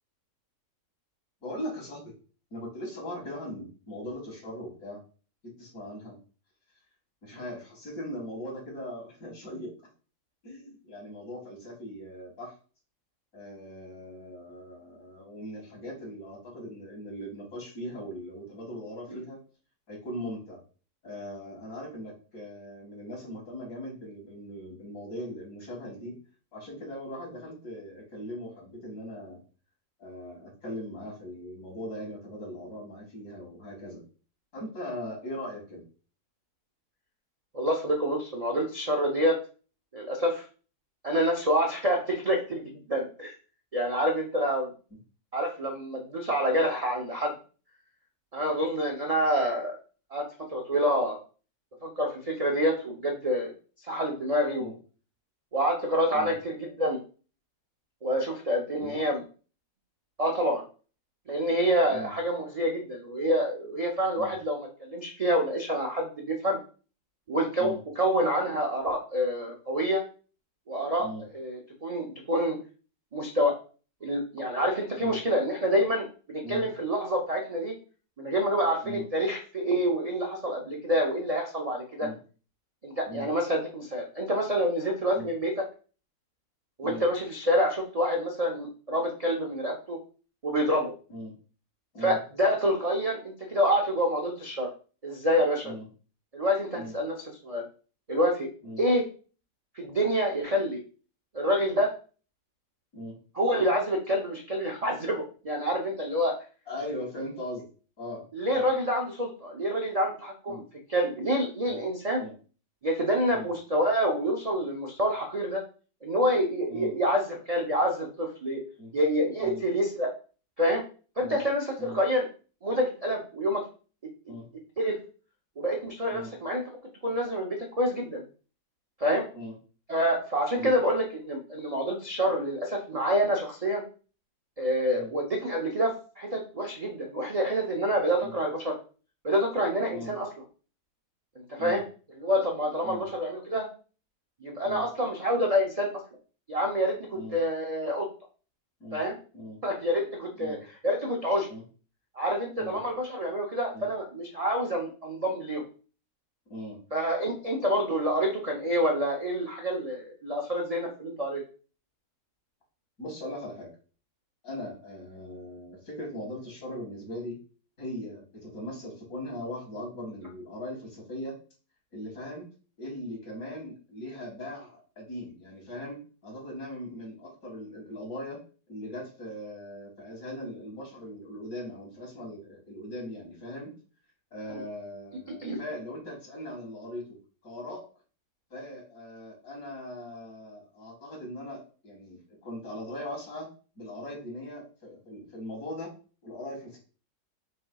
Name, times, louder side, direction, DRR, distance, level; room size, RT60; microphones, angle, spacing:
voice 1, 1.4-2.1 2.5-5.0 5.6-6.2 7.2-9.7 10.4-12.6 13.3-19.4 19.9-20.6 21.0-26.1 26.5-29.4 30.0-34.0 34.5-35.8 54.6-54.7 56.1-56.3 58.8-59.1 61.9-62.1 64.2-64.3 67.6-67.8 71.0-71.2 75.0-75.2 76.4-76.6 78.8-79.1 82.0-82.2 83.1-83.3 85.1-85.3 86.8-87.0 91.1-91.3 91.9-92.2 95.6-95.8 96.8-96.9 98.6-98.8 102.9-103.1 106.7-107.7 108.0-108.7 110.5-110.6 111.6-111.8 112.2-112.3 113.3-113.5 116.7-116.9 118.8-118.9 119.4-119.6 121.2-121.4 121.8-122.0 124.3-124.5 126.1-126.3 129.3-129.5 130.5-130.7 134.9-135.1 138.2-138.3 139.9-140.1 141.6-141.8 142.8-143.1 144.6-144.9 147.1-147.4 148.8-149.0 149.3-149.6 150.4-150.6 151.5-151.6 152.6-152.8 153.7-153.9 156.5-156.8 163.0-163.7 164.4-167.4 167.8-171.4 171.9-172.4 172.8-178.4 178.7-183.7 184.3-187.2 187.4-187.9 188.5-193.5 193.8-195.9 196.2-196.8, left 1 dB, 60° left, -2 dB, 2.3 m, -39 dB
voice 2, 37.5-39.3 39.9-40.4 41.0-43.3 43.7-44.7 45.3-47.3 48.3-49.8 50.1-50.2 50.5-51.2 51.8-53.5 53.8-54.7 55.5-57.0 58.0-59.2 60.2-60.6 61.3-66.6 67.3-70.0 70.7-71.1 71.3-72.6 73.1-73.5 74.0-77.7 78.2-82.1 82.8-85.7 86.8-90.0 90.4-90.9 92.0-94.7 95.0-95.7 96.3-97.1 97.4-97.6 98.1-98.5 98.8-99.0 99.8-100.8 101.3-101.9 103.4-106.3 108.3-110.6 110.9-112.3 112.8-115.6 116.0-118.6 118.9-120.1 120.6-120.8 121.2-122.3 122.6-123.6 124.8-125.0 125.6-126.6 127.0-128.2 129.0-129.3 129.9-133.8 134.6-138.7 139.2-140.3 141.4-141.8 142.2-143.7 144.4-145.9 146.5-148.1 148.9-149.2 149.6-150.6 150.8-151.5 152.2-155.6 156.9-161.4 184.5-184.6 185.4-185.6, equal, 50° right, -1 dB, 0.4 m, -27 dB
5.3 x 4.3 x 2.3 m, 0.37 s
omnidirectional pair, 1.7 m